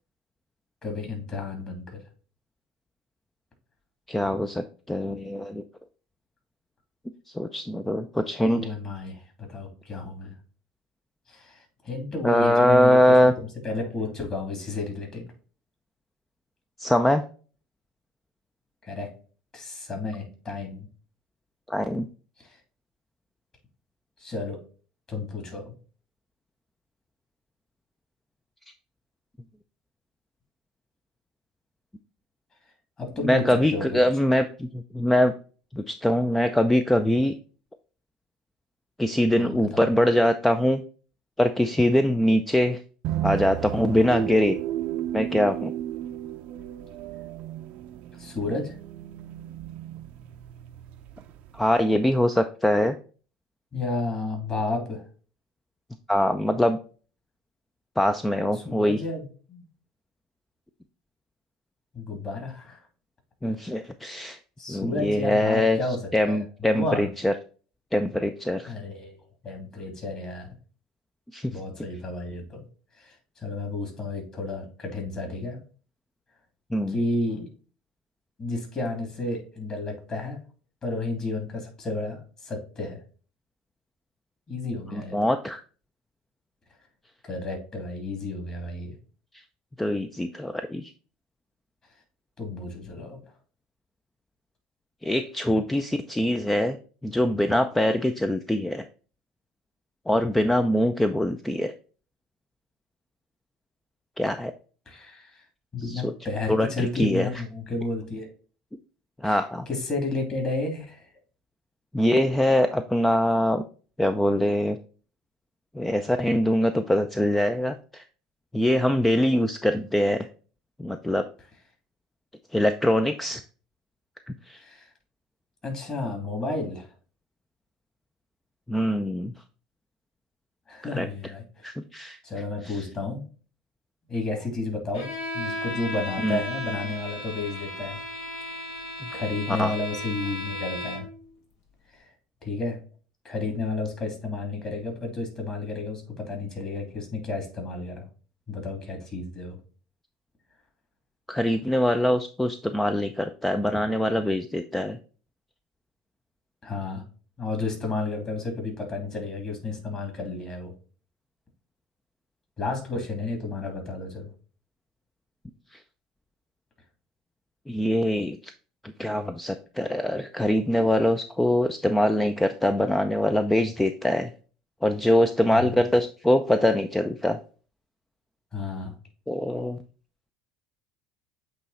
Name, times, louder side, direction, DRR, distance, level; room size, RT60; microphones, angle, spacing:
voice 1, 0.8-2.0 8.5-10.4 11.3-15.3 18.8-19.1 19.5-20.9 22.4-22.6 24.2-24.6 25.1-25.7 33.0-34.0 39.3-40.0 48.2-48.7 53.7-55.0 58.5-59.7 61.9-62.8 63.6-63.7 64.6-66.4 66.7-67.1 68.6-69.2 69.4-70.5 71.5-72.6 73.0-75.6 76.9-77.5 78.4-80.4 80.8-83.0 84.5-85.2 87.2-89.0 92.4-93.2 104.9-105.4 105.7-108.3 109.2-111.1 124.6-124.9 125.6-126.9 130.7-131.7 132.2-133.2 134.1-135.1 135.3-138.0 139.1-141.1 141.9-142.1 142.4-142.8 143.2-148.1 148.5-149.6 156.6-157.0 157.4-160.7 162.6-164.3 175.5-175.8 178.5-178.9, left 3 dB, 30° left, 3 dB, 2.9 m, -32 dB
voice 2, 4.1-5.6 7.4-8.7 12.2-13.3 16.8-17.2 21.7-22.1 33.2-35.3 35.7-37.3 39.0-40.8 41.4-42.8 43.2-44.6 45.1-45.7 51.5-53.0 56.1-56.8 58.0-59.0 63.4-64.4 64.7-65.8 66.1-67.3 67.9-68.7 71.3-71.5 76.7-76.9 84.9-85.6 89.8-90.9 95.0-96.8 97.0-98.8 100.1-101.7 104.2-104.5 105.9-106.1 106.5-107.3 109.2-109.7 111.9-113.6 114.0-114.8 115.8-118.0 118.5-120.2 120.8-121.2 122.5-123.4 124.5-124.6 128.7-129.3 130.9-131.1 131.6-132.2 136.2-136.4 139.6-139.7 151.3-155.0 167.7-168.4 169.0-174.3 174.8-177.4 179.3-179.8, left 1 dB, 5° left, 9 dB, 0.5 m, -23 dB
sound 1, 43.0-51.8, right 12 dB, 60° right, 0.6 m, -34 dB
Bowed string instrument, 134.9-141.3, left 1 dB, 75° left, 2.3 m, -35 dB
7.9 x 3.1 x 4.2 m, 0.38 s
supercardioid pair, 105°, 3 cm